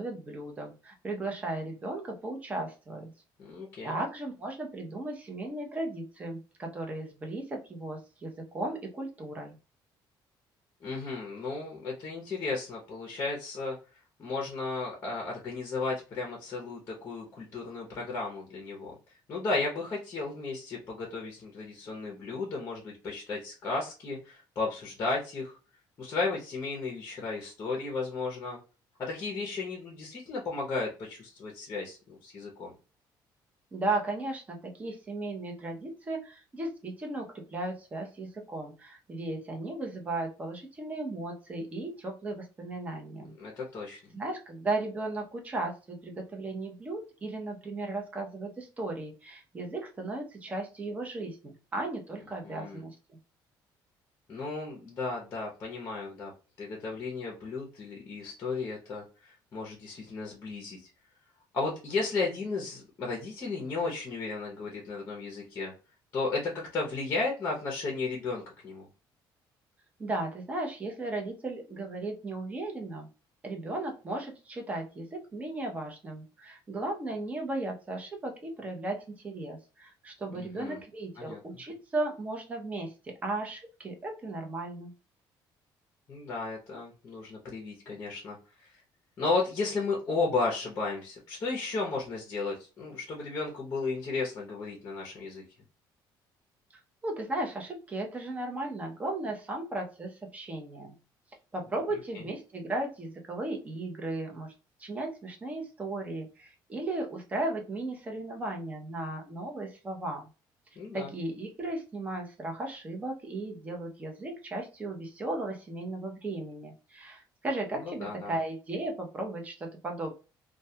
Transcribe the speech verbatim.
готовят блюдом, приглашая ребенка поучаствовать. М, окей. Также можно придумать семейные традиции, которые сблизят его с языком и культурой. Мгм. Ну, это интересно. Получается, можно, а, организовать прямо целую такую культурную программу для него. Ну да, я бы хотел вместе поготовить с ним традиционные блюда, может быть, почитать сказки, пообсуждать их, устраивать семейные вечера истории, возможно. А такие вещи, они, ну, действительно помогают почувствовать связь, ну, с языком? Да, конечно, такие семейные традиции действительно укрепляют связь с языком, ведь они вызывают положительные эмоции и теплые воспоминания. М, это точно. Знаешь, когда ребенок участвует в приготовлении блюд или, например, рассказывает истории, язык становится частью его жизни, а не только Мгм. обязанностью. Ну да, да, понимаю, да. Приготовление блюд или и истории это может действительно сблизить. А вот если один из родителей не очень уверенно говорит на родном языке, то это как-то влияет на отношение ребенка к нему? Да, ты знаешь, если родитель говорит неуверенно, ребенок может считать язык менее важным. Главное не бояться ошибок и проявлять интерес, чтобы ребенок Мгм. видел, Понятно. учиться можно вместе, а ошибки– это нормально. Ну да, это нужно привить, конечно. Но вот если мы оба ошибаемся, что еще можно сделать, ну, чтобы ребенку было интересно говорить на нашем языке? Ну, ты знаешь, ошибки– это же нормально. Главное– сам процесс общения. Попробуйте Окей. вместе играть в языковые игры, может, сочинять смешные истории или устраивать мини-соревнования на новые слова. Ну да. Такие игры снимают страх ошибок и делают язык частью веселого семейного времени. Скажи, как Ну тебе да, да. такая идея попробовать что-то подобное?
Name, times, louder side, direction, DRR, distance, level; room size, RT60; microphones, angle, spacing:
voice 1, 0.0-3.1 3.8-9.5 33.7-43.4 44.1-53.0 70.0-73.1 73.4-84.9 97.0-101.0 101.5-104.5 104.8-110.3 110.9-120.1, right 2 dB, 20° right, 2 dB, 0.6 m, -36 dB
voice 2, 3.4-4.0 10.8-13.8 14.2-18.9 19.3-25.6 26.0-28.6 29.0-32.7 43.2-44.0 52.4-52.8 54.3-56.3 56.6-60.9 61.5-65.7 66.1-68.9 80.3-80.8 81.2-81.4 86.1-88.7 89.2-95.4 110.8-111.1 117.8-118.3, left 3 dB, 30° left, -1 dB, 0.6 m, -34 dB
2.2 x 2.2 x 2.7 m, 0.33 s
cardioid pair, 170°, 8 cm